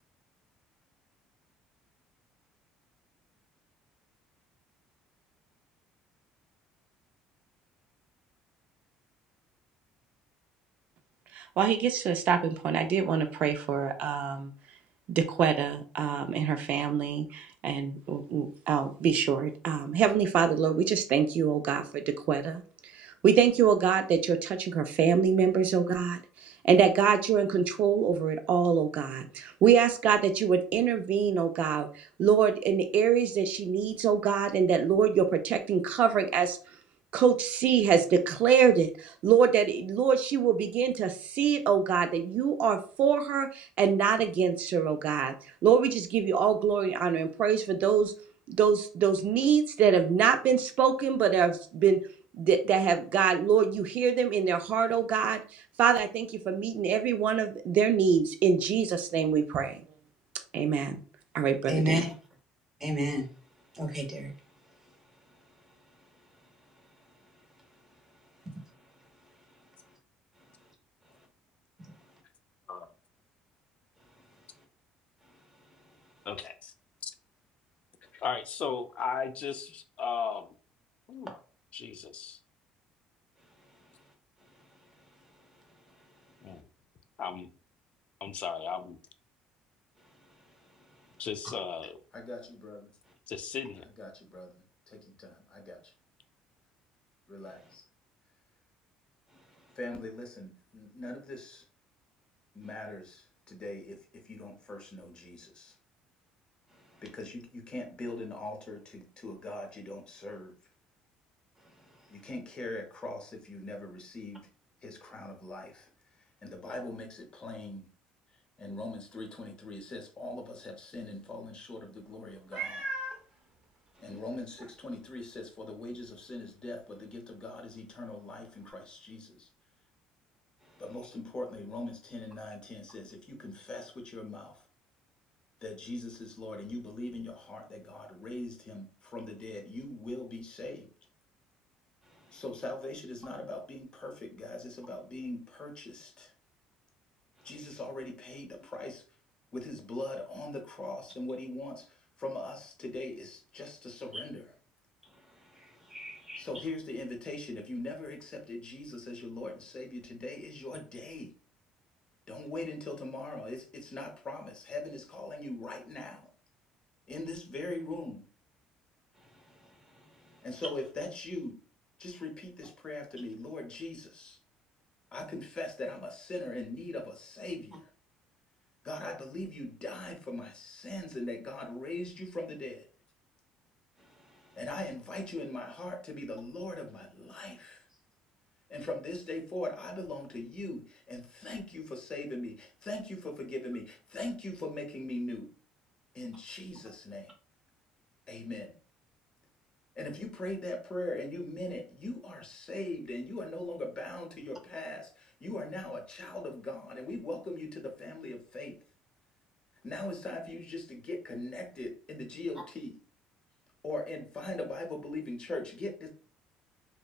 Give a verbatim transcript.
While he gets to a stopping point, I did want to pray for um, DeQuetta um, and her family, and I'll be short. Um, Heavenly Father, Lord, we just thank you, oh God, for DeQuetta. We thank you, oh God, that you're touching her family members, oh God, and that, God, you're in control over it all, oh God. We ask, God, that you would intervene, oh God, Lord, in the areas that she needs, oh God, and that, Lord, you're protecting, covering as Coach C has declared it, Lord, that, Lord, she will begin to see it, oh God, that you are for her and not against her, oh God. Lord, we just give you all glory, honor, and praise for those, those, those needs that have not been spoken, but have been That, that have, God, Lord, you hear them in their heart, oh God. Father, I thank you for meeting every one of their needs. In Jesus' name we pray. Amen. All right, brother. Amen. Dan. Amen. Okay, Derek. Okay. All right. So I just, um, ooh, Jesus. I'm, I'm sorry. I'm just. Uh, I got you, brother. Just sitting here. I got you, brother. Take your time. I got you. Relax. Family, listen. None of this matters today if, if you don't first know Jesus. Because you, you can't build an altar to, to a God you don't serve. You can't carry a cross if you never received his crown of life. And the Bible makes it plain in Romans three twenty-three. It says, all of us have sinned and fallen short of the glory of God. And Romans six twenty-three says, for the wages of sin is death, but the gift of God is eternal life in Christ Jesus. But most importantly, Romans ten and nine ten says, if you confess with your mouth that Jesus is Lord and you believe in your heart that God raised him from the dead, you will be saved. So salvation is not about being perfect, guys. It's about being purchased. Jesus already paid the price with his blood on the cross. And what he wants from us today is just to surrender. So here's the invitation. If you never accepted Jesus as your Lord and Savior, today is your day. Don't wait until tomorrow. It's, it's not promised. Heaven is calling you right now in this very room. And so if that's you, just repeat this prayer after me. Lord Jesus, I confess that I'm a sinner in need of a Savior. God, I believe you died for my sins and that God raised you from the dead. And I invite you in my heart to be the Lord of my life. And from this day forward, I belong to you. And thank you for saving me. Thank you for forgiving me. Thank you for making me new. In Jesus' name, amen. And if you prayed that prayer and you meant it, you are saved and you are no longer bound to your past. You are now a child of God, and we welcome you to the family of faith. Now it's time for you just to get connected in the G O T or in Find a Bible-believing church. Get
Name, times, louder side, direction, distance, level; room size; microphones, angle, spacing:
voice 1, 11.3-14.5 15.1-22.6 22.9-36.6 37.1-45.3 45.6-48.1 48.5-52.0 52.4-59.8 60.5-61.0 61.3-62.0, right 7 dB, 60° right, 0.4 m, -25 dB
voice 2, 61.7-62.1 62.8-63.3 63.7-64.3 155.6-156.4, equal, 15° right, 0.9 m, -31 dB
voice 3, 76.3-76.7 77.0-77.1 78.1-80.5 81.1-81.3 81.7-82.4 86.4-86.6 87.2-87.5 88.2-89.0 91.2-92.0 93.3-93.8, left 6 dB, 50° left, 0.3 m, -36 dB
voice 4, 92.1-92.9 94.0-95.8 97.3-97.8 99.8-101.6 102.5-105.7 107.0-110.5 112.1-114.5 114.8-115.9 116.4-117.9 118.6-122.9 124.0-129.5 130.8-134.6 135.6-140.9 142.3-146.3 147.4-149.0 149.5-154.5 156.4-161.3 162.3-166.3 167.1-168.3 170.4-171.6 172.0-174.4 175.1-177.8 178.8-182.9 184.6-187.8 188.7-195.5 196.1-197.3 198.3-198.8 200.0-208.8 209.8-213.0 213.8-216.1, left 2 dB, 35° left, 0.8 m, -41 dB
Meow, 122.5-123.2 124.0-124.1 124.6-124.7 128.7-128.8, right 2 dB, 45° right, 0.8 m, -36 dB
2.8 x 2.1 x 2.2 m
supercardioid pair, 90°, 3 cm